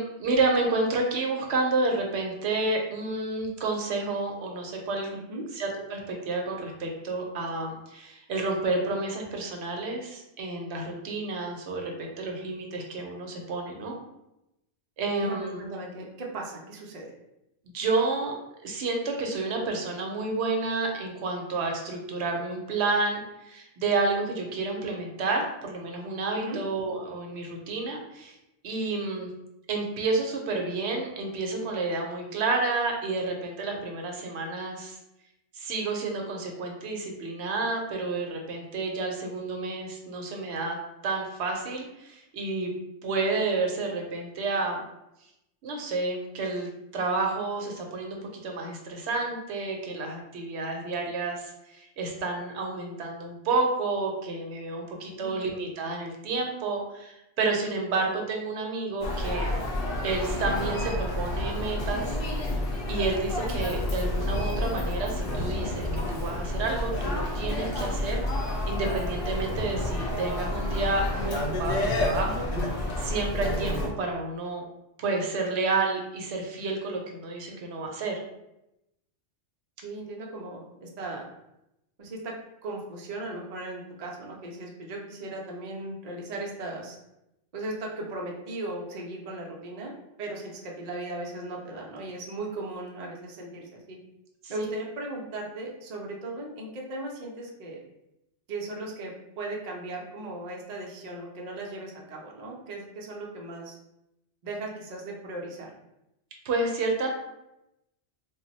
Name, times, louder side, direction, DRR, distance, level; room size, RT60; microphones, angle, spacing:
voice 1, 0.0-5.1 5.6-13.9 15.0-15.7 17.7-18.3 18.6-28.4 28.6-29.3 29.7-35.0 35.5-40.8 41.0-42.7 43.0-44.8 45.6-59.6 60.0-62.1 62.9-68.2 68.4-72.5 73.0-74.6 75.0-78.1 94.4-94.5 106.4-107.1, right 3 dB, 70° right, 1 dB, 0.8 m, -30 dB
voice 2, 15.2-17.1 26.3-26.6 55.1-55.4 77.5-77.6 79.8-81.3 82.0-82.3 82.6-87.0 87.5-89.9 90.2-94.0 94.5-97.8 98.5-103.8 104.4-105.7, right 2 dB, 55° right, -1 dB, 0.5 m, -37 dB
Human voice, 59.0-73.9, left 1 dB, 60° left, 0.6 m, -29 dB
2.2 x 2.0 x 3.8 m, 0.87 s
omnidirectional pair, 1.2 m